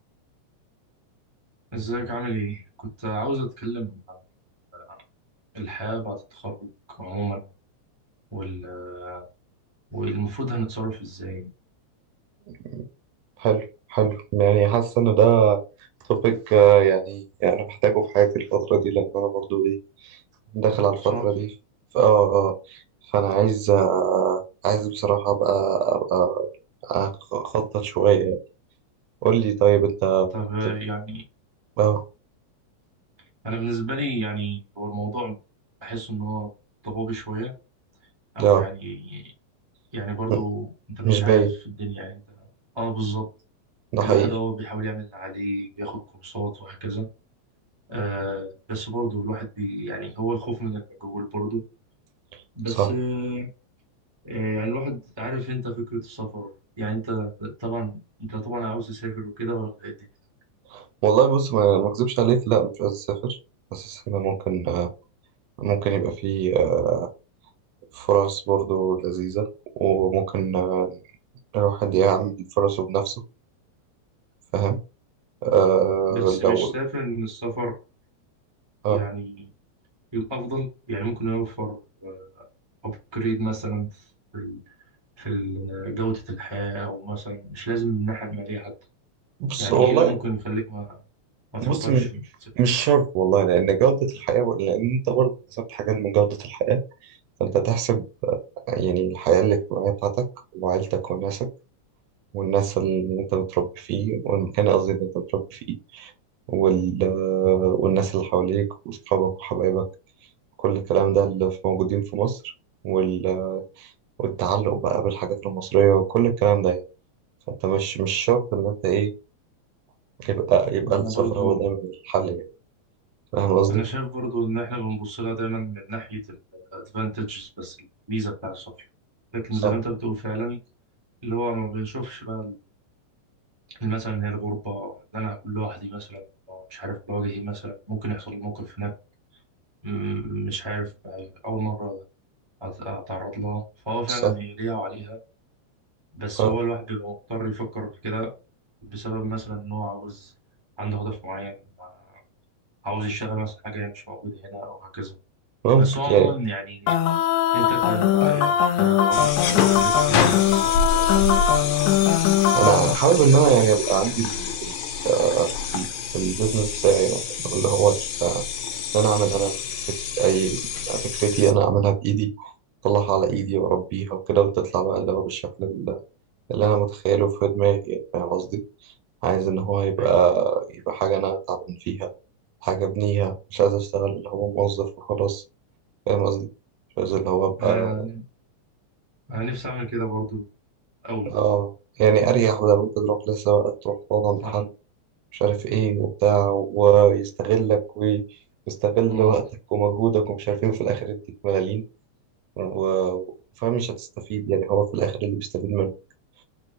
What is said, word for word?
ازيك عامل ايه؟ كنت عاوز اتكلم عن الحياة بعد التخرج عموما وال... والمفروض هنتصرف ازاي؟ حلو حلو يعني حاسس إن ده توبيك يعني يعني أنا محتاجه في حياتي الفترة دي، لأن أنا برضو إيه داخل على الفترة صح؟ دي. فا آه آه فأنا عايز آه عايز بصراحة أبقى أبقى أخطط شوية. قول لي طيب أنت طب بت- يعني آه انا بالنسبة لي يعني هو الموضوع بحس ان هو ضبابي شوية او آه يعني يعني برضو انت مش مش باين. عارف الدنيا يعني انت اه بالظبط. ده الواحد حقيقي. اه بيحاول يعمل اللي عليه بياخد كورسات وهكذا. آه بس برضو الواحد بي يعني هو الخوف من المجهول برضو. بس صح. آه، يعني الواحد عارف انت فكرة السفر يعني انت طبعا انت طبعا عاوز تسافر وكده ولا ايه الدنيا؟ والله بص، ما ما أكذبش عليك، لا مش عايز أسافر. بس إن ممكن آه ممكن يبقى فيه آه فرص برضو لذيذة، وممكن آه، الواحد يعمل فرصه بنفسه. فاهم؟ آه بس مش لو شايف ان السفر آه يعني الافضل يعني ممكن يوفر ابجريد مثلا في ال- في ال- جودة الحياة او مثلا مش لازم من الناحية المالية حتى. بص يعني ايه اللي والله، ممكن يخليك ما ما بص تفكرش م- مش تسافر؟ مش شرط والله، لأن جودة الحياة، لأن أنت برضه حسبت حاجات من جودة الحياة. فأنت تحسب آه، يعني الحياة الاجتماعية بتاعتك وعيلتك وناسك والناس اللي أنت متربي فيه والمكان، قصدي اللي أنت متربي فيه، وال... آه، والناس اللي حواليك وأصحابك وحبايبك. كل الكلام ده اللي في- موجودين في مصر، وال... والتعلق بقى بالحاجات المصرية وكل الكلام ده يعني. فأنت مش مش شرط إن أنت إيه يبقى يبقى ما انا السفر هو برضو دايما الحل يعني. فاهم انا قصدي؟ شايف برضو ان احنا بنبص لها دايما من ناحية الادفانتجز بس الميزة بتاع السفر. لكن زي ما صح. انت بتقول فعلا اللي هو ما بنشوفش بقى مثلا هي الغربة أو إن أنا أكون لوحدي مثلا أو مش عارف بواجه مثلا ممكن يحصل لي موقف هناك. م- مش عارف أول مرة أت- أتعرض لها فهو فعلا صح. هي ليها وعليها. بس هو اه. الواحد بيبقى مضطر يفكر في كده بسبب مثلا إن هو عاوز عنده هدف معين عاوز يشتغل مثلا حاجة مش موجودة هنا أو هكذا. بس ممكن هو يعني. عموما يعني أنت ك كمهندس انا حابب ان انا يعني ابقى عندي ال- ال- آه، ال- البيزنس بتاعي مثلا، اللي هو ال- آه، ان انا اعمل انا فك- اي فكرتي انا اعملها بايدي، اطلعها على ايدي واربيها وكده، وتطلع بقى اللي هو بالشكل ال- اللي انا متخيله في دماغي يعني. فاهم قصدي؟ عايز ان هو يبقى يبقى حاجه انا تعبان فيها، حاجه ابنيها، مش عايز اشتغل اللي هو موظف وخلاص. فاهم قصدي؟ مش عايز اللي هو ابقى أنا أنا نفسي أعمل كده برضو أوي. اه يعني اريح، بدل ما انت تروح لسه بقى تروح تقعد عند حد آه مش عارف ايه وبتاع، ويستغلك ويستغل آه وقتك ومجهودك ومش عارف ايه، وفي الاخر يديك ملاليم و- وفاهم مش هتستفيد يعني. هو في الاخر اللي بيستفيد منه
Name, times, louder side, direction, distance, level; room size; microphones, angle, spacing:
voice 1, 1.7-4.2 4.7-4.9 5.5-7.5 8.3-9.2 9.9-11.5 21.1-21.3 30.3-31.2 33.4-35.4 35.8-36.5 36.8-37.5 38.3-39.3 39.9-42.5 42.7-43.3 44.0-47.1 47.9-51.6 52.5-53.5 54.2-56.5 56.8-59.9 76.1-77.7 78.9-79.5 80.1-82.4 82.8-84.0 84.3-84.7 85.2-88.7 89.6-91.0 91.5-92.2 120.8-121.6 123.7-127.8 128.1-128.7 129.3-130.6 131.2-132.5 133.8-138.9 139.8-142.0 142.6-145.2 146.1-148.3 148.8-150.3 150.8-152.1 152.8-155.1 155.8-157.0 157.5-161.4 180.0-180.1 187.6-188.2 189.3-190.5 191.0-191.4 194.4-194.6 199.1-199.4, right 2 dB, 15° right, 1.0 m, -30 dB
voice 2, 12.5-12.9 13.4-13.7 13.9-15.6 16.1-19.8 20.0-20.2 20.5-21.5 21.9-22.8 23.1-26.5 26.8-28.4 29.2-30.3 31.8-32.0 38.4-38.7 40.3-40.4 41.0-41.5 43.9-44.3 52.8-52.9 60.7-63.4 63.7-64.9 65.6-67.1 68.0-69.5 69.8-71.0 71.5-73.2 74.5-74.8 75.4-76.7 78.8-79.0 89.4-90.2 91.6-92.1 92.6-95.3 95.7-97.1 97.4-98.4 98.7-100.3 100.5-101.5 102.3-105.6 105.9-106.1 106.5-109.9 110.6-112.4 112.8-113.9 114.2-116.8 117.5-119.1 120.2-122.5 123.3-123.8 129.6-129.8 144.1-144.3 146.4-146.5 155.6-156.3 162.5-164.8 165.1-165.9 166.1-168.4 168.9-169.5 169.9-172.5 172.8-176.0 176.5-178.6 179.2-182.1 182.6-185.4 186.1-186.5 187.0-187.9 191.3-191.7 192.0-194.7 195.3-198.2 198.7-199.4 199.7-201.8 202.6-203.3 203.6-205.9, right 9 dB, 70° right, 1.8 m, -22 dB
sound 1, 156.9-162.9, left 10 dB, 90° left, 2.0 m, -20 dB
sound 2, 159.1-171.5, left 6 dB, 75° left, 1.3 m, -28 dB
4.9 x 4.1 x 2.6 m
omnidirectional pair, 3.3 m